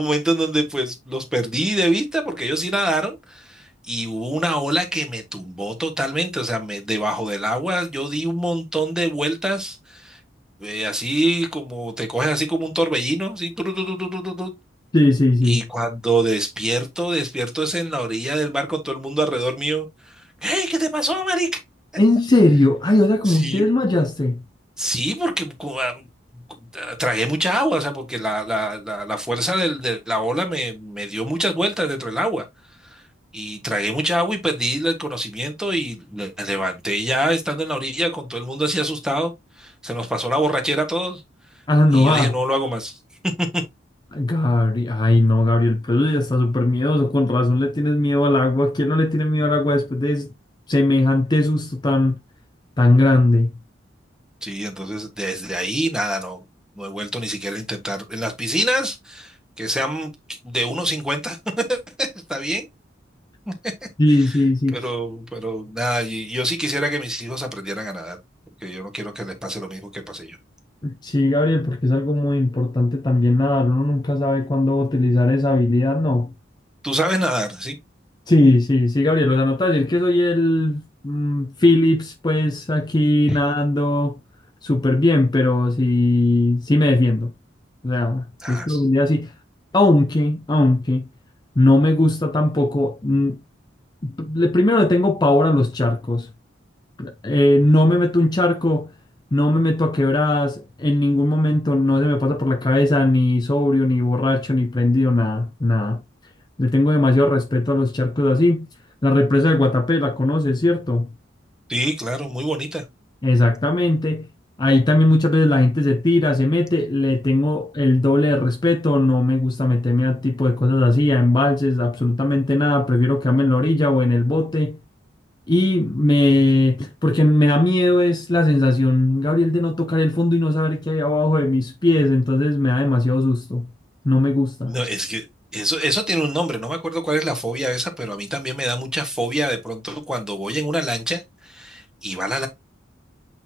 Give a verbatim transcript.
Un momento en donde pues los perdí de vista porque ellos sí nadaron y hubo una ola que me tumbó totalmente, o sea, me, debajo del agua yo di un montón de vueltas, eh, así como te coges así como un torbellino, así, turu, turu, turu, turu, turu. Sí, sí, Y sí. cuando despierto, despierto es en la orilla del mar con todo el mundo alrededor mío. ¡Hey! ¿Qué te pasó, marica? ¿En serio? Ay, o sea, como que te Sí, desmayaste. sí, porque cu- ah, tragué mucha agua, o sea, porque la, la, la, la fuerza del- de la ola me, me dio muchas vueltas dentro del agua. Y tragué mucha agua y perdí el conocimiento y me levanté ya estando en la orilla con todo el mundo así asustado. Se nos pasó la borrachera a todos Ah, y no, yo dije, ah. no lo hago más. Gabri- Ay, no, Gabriel, pero ya está súper miedoso. Con razón le tienes miedo al agua. ¿Quién no le tiene miedo al agua después de semejante susto tan, tan grande? Sí, entonces desde ahí nada, no, no he vuelto ni siquiera a intentar. En las piscinas, que sean de uno cincuenta está bien, Sí, sí, sí. pero, pero nada, y yo sí quisiera que mis hijos aprendieran a nadar, porque yo no quiero que les pase lo mismo que pasé yo. Sí, Gabriel, porque es algo muy importante también nadar. Uno nunca sabe cuándo utilizar esa habilidad, ¿no? Tú sabes nadar, ¿sí? Sí, sí, sí, Gabriel. O sea, no te voy a decir que soy el mm, Phillips, pues aquí nadando súper bien, pero sí, sí me defiendo. O sea, sí es Ah, profundidad, sí. Aunque, aunque no me gusta tampoco. mm, le- Primero le tengo pavor a los charcos. Eh, no me meto un charco, no me meto a quebradas, en ningún momento no se me pasa por la cabeza ni sobrio, ni borracho, ni prendido, nada, nada. Le tengo demasiado respeto a los charcos así. La represa del Guatapé, la conoces, ¿cierto? sí, claro, muy bonita. Exactamente. Ahí también muchas veces la gente se tira, se mete, le tengo el doble de respeto, no me gusta meterme a tipo de cosas así, a embalses, absolutamente nada, prefiero quedarme en la orilla o en el bote. Y me, porque me da miedo es la sensación, Gabriel, de no tocar el fondo y no saber qué hay abajo de mis pies, entonces me da demasiado susto, no me gusta. No, es que eso, eso tiene un nombre, no me acuerdo cuál es la fobia esa, pero a mí también me da mucha fobia de pronto cuando voy en una lancha y va la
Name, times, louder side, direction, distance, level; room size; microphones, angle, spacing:
voice 1, 0.0-10.2 10.6-14.5 15.4-20.1 20.4-21.5 23.3-23.7 24.8-26.1 26.7-32.5 32.8-33.0 33.3-39.3 39.6-41.2 41.9-42.9 43.2-43.6 54.4-56.4 56.8-62.7 63.5-63.6 64.7-68.2 68.6-70.4 76.8-77.8 83.3-83.4 88.4-88.8 111.7-112.8 134.7-135.3 135.5-142.5, right 1 dB, 5° right, 1.4 m, -25 dB
voice 2, 14.9-15.6 22.0-24.4 41.7-42.3 44.1-50.3 50.7-52.2 52.8-53.5 64.0-64.8 70.8-76.3 78.3-84.2 84.6-87.3 87.8-89.3 89.7-91.1 91.6-93.4 94.0-96.3 97.0-98.9 99.3-106.0 106.6-108.7 109.0-111.1 113.2-114.3 114.6-124.8 125.5-133.7 134.0-134.7, left 2 dB, 25° left, 0.6 m, -18 dB
8.0 x 4.5 x 2.8 m
head